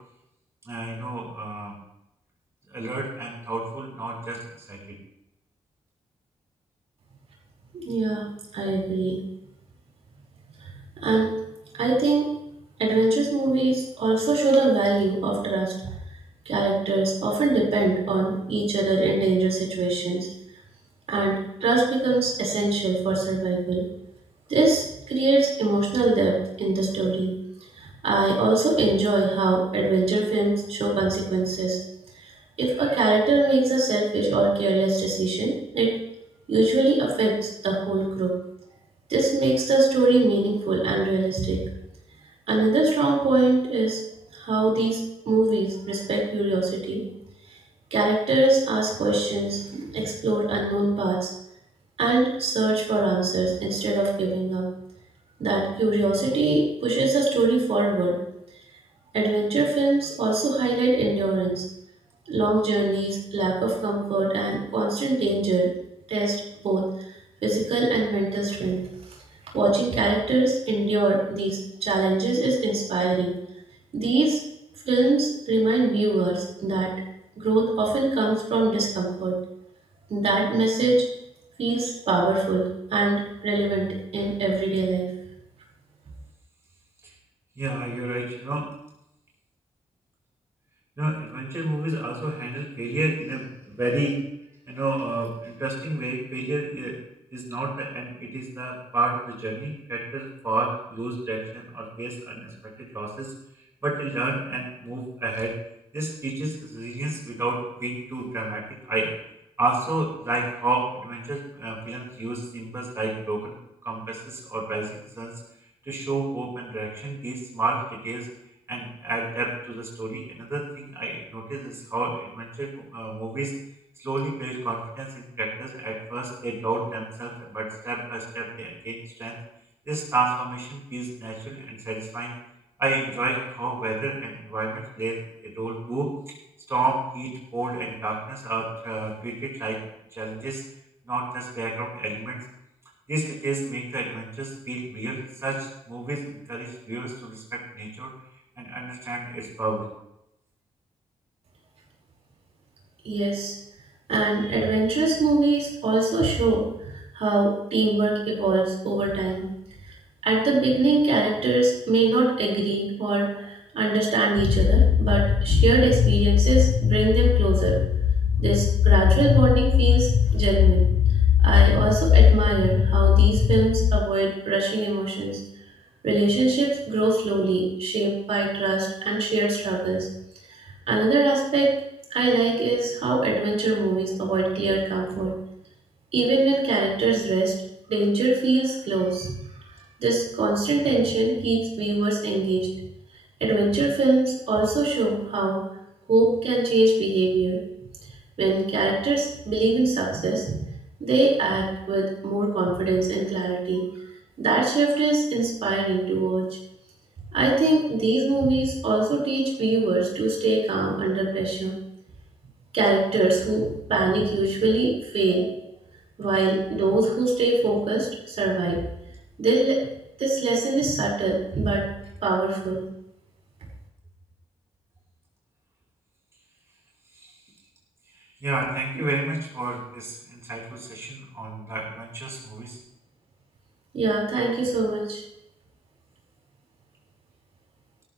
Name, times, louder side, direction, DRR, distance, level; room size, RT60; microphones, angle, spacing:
voice 1, 0.7-1.8 2.7-5.0 87.6-88.7 91.0-94.2 94.7-97.0 97.3-103.3 103.8-105.5 105.9-109.1 109.6-115.3 115.8-118.3 118.7-123.5 124.0-129.4 129.9-132.3 132.8-136.1 136.7-139.8 140.2-140.6 141.0-142.4 143.1-148.1 148.6-149.8 227.1-227.3 228.4-232.8, right 2 dB, 25° right, -3 dB, 5.2 m, -30 dB
voice 2, 7.7-9.2 11.0-11.4 11.7-12.3 12.8-15.9 16.5-20.3 21.1-23.9 24.5-27.3 27.8-31.8 32.2-32.3 32.6-36.0 36.5-38.3 39.1-41.6 42.5-44.0 44.3-45.0 45.3-47.1 47.5-47.6 47.9-51.3 52.0-54.7 55.4-58.2 59.1-61.6 62.3-65.7 66.1-66.9 67.4-68.8 69.5-73.3 73.9-74.4 74.9-76.9 77.4-79.4 80.1-81.1 81.6-83.9 84.1-85.1 153.0-153.6 154.1-159.5 159.8-159.9 160.2-167.8 168.4-170.8 171.4-175.4 176.0-180.1 180.5-181.7 182.1-185.3 186.1-187.5 187.9-189.4 190.0-192.7 193.4-195.6 196.1-197.6 198.4-200.6 201.0-203.8 204.4-206.5 207.3-211.8 212.7-215.6 216.2-218.8 219.4-219.9 220.2-221.9 222.2-222.9 233.9-235.2, right 3 dB, 70° right, -2 dB, 5.7 m, -23 dB
sound 1, 164.4-174.0, left 8 dB, 60° left, 0.6 m, -19 dB
19.0 x 14.0 x 3.4 m, 0.83 s
wide cardioid pair, 140°, 11 cm